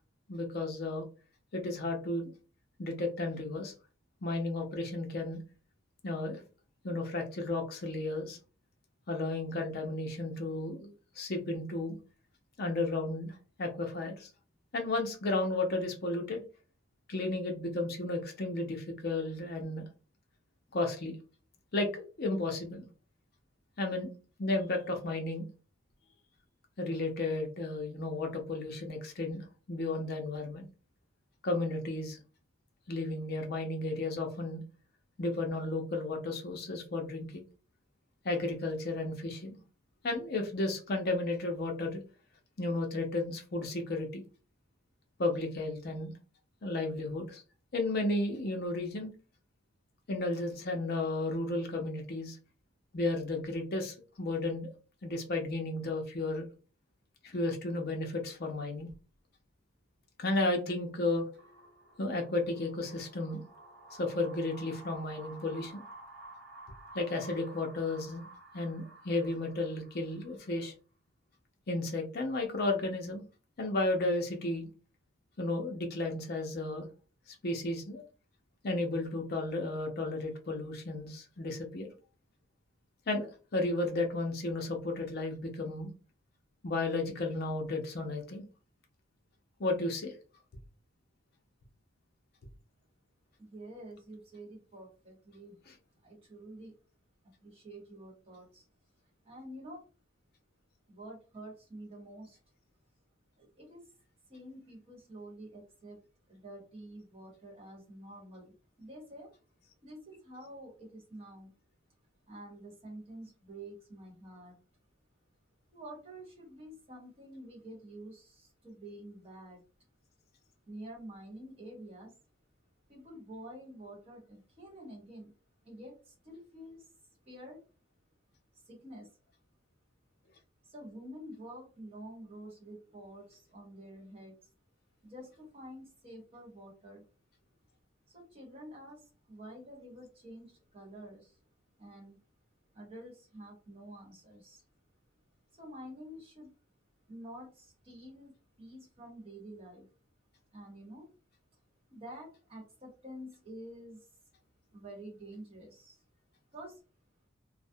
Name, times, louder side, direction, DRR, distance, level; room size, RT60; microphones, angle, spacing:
voice 1, 0.3-1.0 1.5-2.3 2.8-3.7 4.2-5.4 6.0-6.4 6.8-8.4 9.1-12.0 12.6-14.3 14.7-16.4 17.1-19.9 20.7-21.2 21.7-22.9 23.8-24.1 24.4-25.5 26.8-30.7 31.4-32.2 32.9-34.6 35.2-37.4 38.2-39.6 40.0-42.0 42.6-44.2 45.2-46.1 46.6-47.4 47.7-49.1 50.1-52.4 52.9-54.7 55.0-56.5 57.2-58.9 60.2-61.3 62.0-63.4 64.0-65.8 66.9-68.3 68.5-70.7 71.7-73.2 73.6-74.7 75.4-76.9 77.4-78.0 78.6-81.9 83.1-85.9 86.6-88.4 89.6-90.1, left 2 dB, 50° left, 3 dB, 0.6 m, -33 dB
sound 1, 61.2-70.7, right 2 dB, 50° right, 0.8 m, -53 dB
voice 2, 93.5-95.6 96.0-96.7 97.4-98.6 99.2-99.8 100.9-102.4 103.4-103.9 104.3-106.0 106.3-109.3 109.8-111.5 112.3-114.6 115.7-119.6 120.7-122.2 122.9-125.3 125.6-126.9 127.3-127.6 128.6-129.1 130.6-134.5 135.0-137.0 138.1-141.4 141.8-142.2 142.7-144.6 145.5-146.5 147.1-149.9 150.5-151.1 151.9-154.1 154.7-156.0 156.5-156.8, right 1 dB, 30° right, -2 dB, 1.0 m, -48 dB
2.3 x 2.0 x 2.6 m, 0.35 s
head